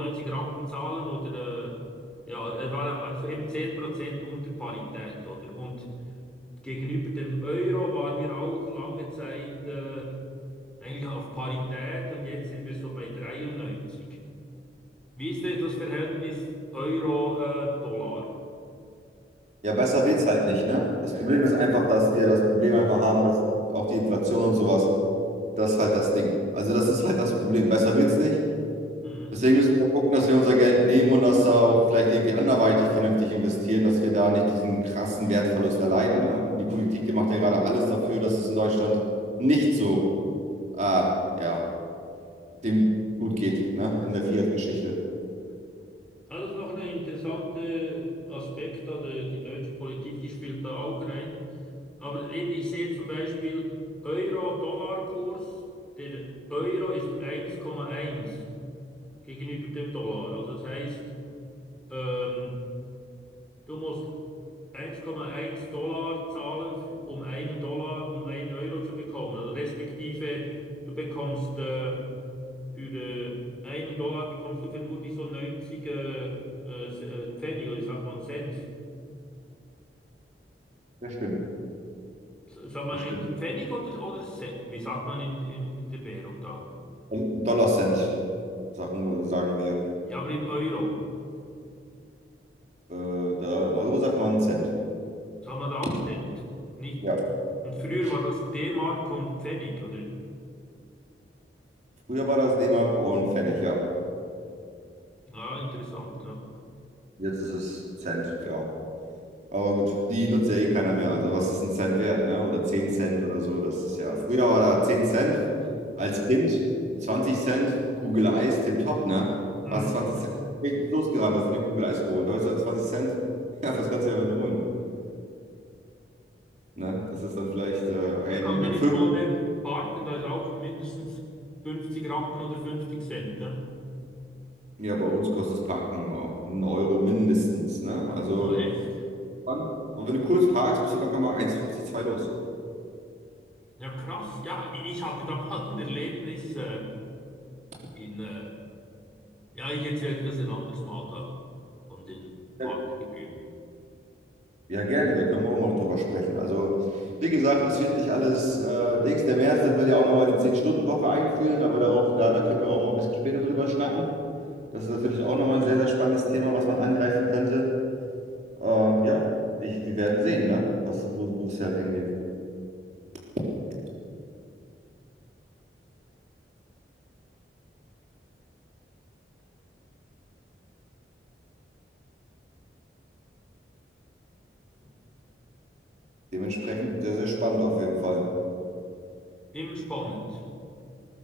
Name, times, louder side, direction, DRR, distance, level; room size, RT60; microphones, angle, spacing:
voice 1, 0.0-1.8 2.3-5.8 6.6-10.2 10.8-14.1 15.1-16.5 16.7-18.3 29.0-29.4 46.3-51.4 52.0-53.7 54.0-55.5 56.0-58.4 59.3-61.0 61.9-62.5 63.7-64.1 64.7-70.5 70.9-72.0 72.8-78.6 82.5-86.7 90.1-91.0 95.4-96.2 96.8-97.1 97.6-100.1 105.3-106.4 119.6-120.0 128.3-131.2 131.6-133.7 138.4-138.8 143.8-146.9 147.9-148.5 149.5-151.3 151.9-152.3 152.6-153.4 189.5-190.4, equal, 5° left, -2 dB, 4.5 m, -33 dB
voice 2, 19.6-23.4 23.7-24.9 25.6-28.4 29.3-39.0 39.4-40.1 40.8-41.7 42.6-42.9 43.2-45.0 81.0-81.4 83.1-83.2 87.1-88.1 88.8-89.8 92.9-94.7 97.0-97.2 102.1-103.8 107.2-108.7 109.5-115.4 116.0-116.7 117.0-119.3 119.7-120.1 120.6-123.2 123.6-124.6 126.8-128.9 134.8-138.6 139.5-142.3 152.6-152.7 154.7-156.8 157.2-164.1 164.7-167.7 168.6-172.1 186.3-188.3, equal, 40° right, -1 dB, 3.7 m, -24 dB
21.0 x 19.5 x 6.8 m, 2.4 s
head